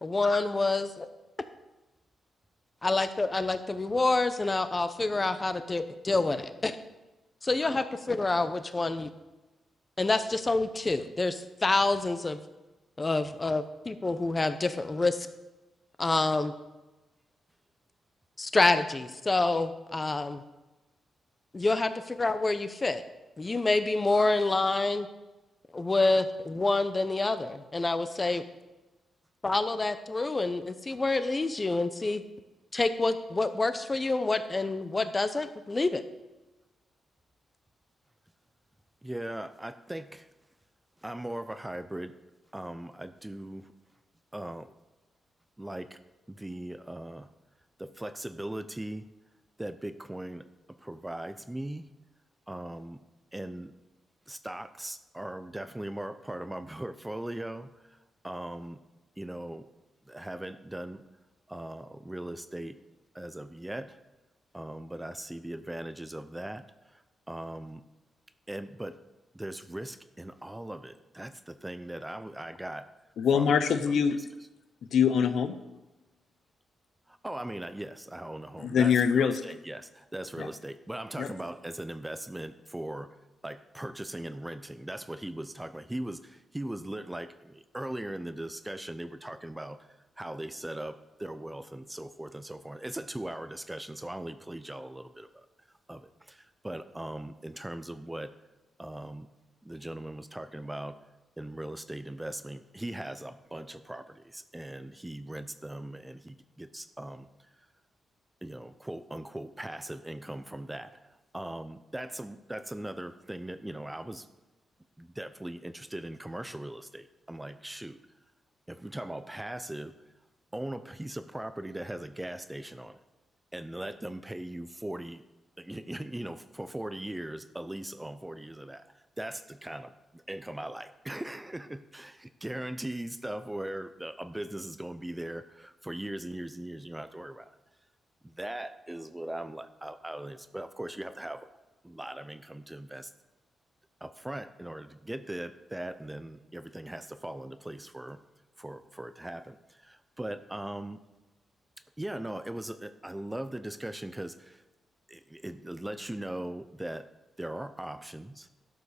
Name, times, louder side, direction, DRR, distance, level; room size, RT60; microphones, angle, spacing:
voice 1, 0.0-1.1 2.8-6.8 7.4-9.1 10.0-12.4 13.0-15.3 16.0-16.5 18.4-20.4 21.5-23.0 23.4-25.1 25.7-28.4 29.4-32.2 32.7-36.0, left 3 dB, 25° left, 11 dB, 0.8 m, -27 dB
voice 2, 39.0-40.3 41.0-42.1 42.5-43.7 44.3-44.7 45.6-46.0 46.3-47.3 47.8-49.1 49.6-51.9 52.5-53.0 53.3-53.7 54.3-58.8 59.2-59.7 60.1-61.0 61.5-62.8 63.1-64.0 64.5-67.9 68.5-69.0 69.3-72.9 73.3-73.6 77.1-83.2 83.4-89.9 90.2-95.5 95.9-98.3 98.8-99.3 99.6-101.0 101.4-107.7 108.4-114.3 115.0-118.0 118.7-119.9 120.5-123.0 123.5-125.2 125.6-137.5 138.2-141.5 141.8-143.1 144.0-148.2 148.6-151.0 152.0-154.6 155.1-157.1 157.4-158.5, right 1 dB, 10° right, 12 dB, 0.5 m, -39 dB
voice 3, 73.2-74.2 74.9-75.5 78.6-79.6 80.4-80.5 81.2-81.3, left 7 dB, 75° left, 10 dB, 0.7 m, -24 dB
12.0 x 5.6 x 6.6 m, 1.1 s
cardioid pair, 105°, 0 cm